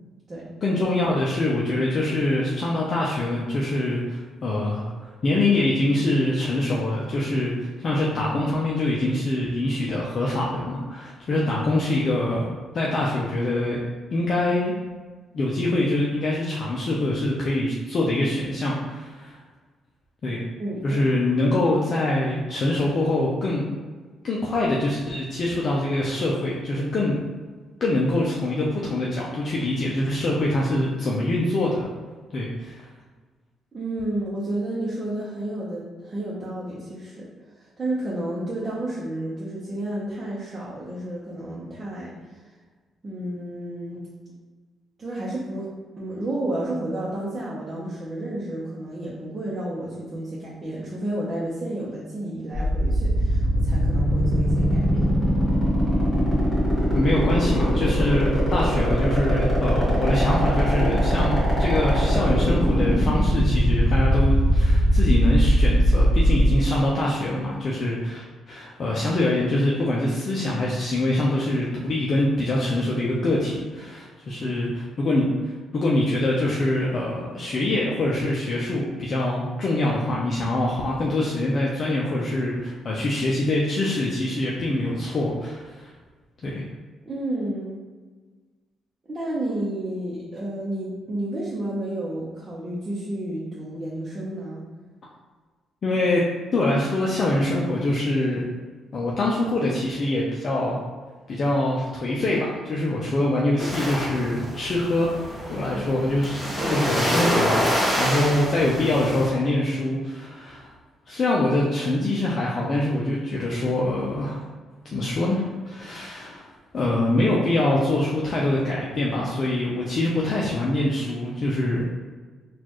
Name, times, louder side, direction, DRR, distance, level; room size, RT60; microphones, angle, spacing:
voice 1, 0.6-13.8 14.1-14.7 15.3-19.4 20.2-20.4 20.8-23.7 24.2-27.2 27.8-31.9 32.3-32.9 56.1-56.4 56.9-85.9 86.4-86.6 95.8-98.4 98.9-100.8 101.3-105.1 105.5-106.4 106.7-110.7 111.1-114.4 114.8-116.5 116.7-121.9, left 1 dB, 50° left, -4 dB, 0.6 m, -24 dB
voice 2, 20.6-21.0 21.3-21.5 33.7-37.3 37.8-42.2 43.0-44.0 45.0-45.7 46.0-55.1 87.0-87.8 89.1-94.6 105.7-106.0, right 1 dB, 35° right, -7 dB, 0.8 m, -31 dB
sound 1, 52.5-66.5, equal, 15° left, 1.4 m, -22 dB
sound 2, 103.6-109.3, equal, 5° right, 1.0 m, -26 dB
4.2 x 2.4 x 3.0 m, 1.4 s
cardioid pair, 90°, 0 cm